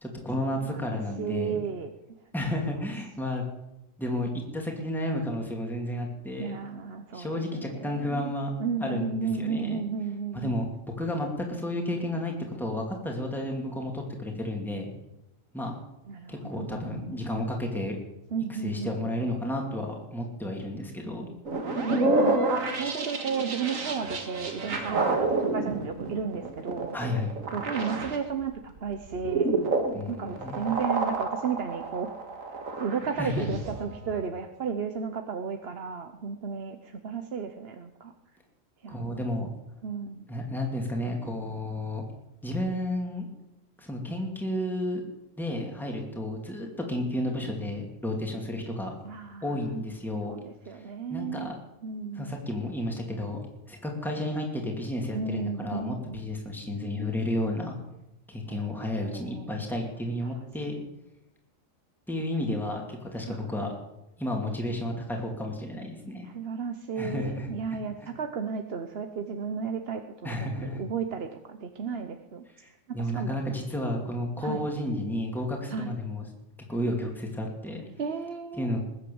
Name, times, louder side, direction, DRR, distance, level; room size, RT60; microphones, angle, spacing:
voice 1, 0.0-1.6 2.3-3.4 4.0-6.6 7.1-8.5 8.8-9.8 10.3-10.7 11.0-14.9 15.5-15.7 16.3-18.0 18.6-21.3 26.9-27.4 29.9-30.7 33.2-33.5 38.9-39.5 40.3-42.0 42.4-43.3 43.8-45.0 45.4-48.9 49.4-50.3 50.7-51.5 52.1-53.4 53.7-57.7 58.3-60.8 62.1-63.7 64.2-66.3 66.9-67.5 70.2-70.8 72.6-72.7 72.9-76.2 76.7-77.8 78.6-78.8, left 1 dB, ahead, 0 dB, 2.6 m, -32 dB
voice 2, 0.5-1.9 6.4-8.3 8.6-10.6 16.1-17.3 18.3-19.4 21.9-22.5 22.7-27.0 27.5-29.5 30.1-32.1 32.8-38.1 38.8-39.3 39.8-40.2 49.0-49.8 50.3-51.5 51.8-52.3 55.1-56.2 58.5-59.6 60.2-60.4 63.2-63.4 66.2-73.4 74.4-74.7 75.7-75.9 78.0-78.7, right 6 dB, 55° right, 7 dB, 1.1 m, -34 dB
sound 1, 21.4-28.3 28.8-34.3, right 3 dB, 85° right, 2.0 m, -29 dB
21.5 x 9.0 x 7.1 m, 0.92 s
omnidirectional pair, 1.4 m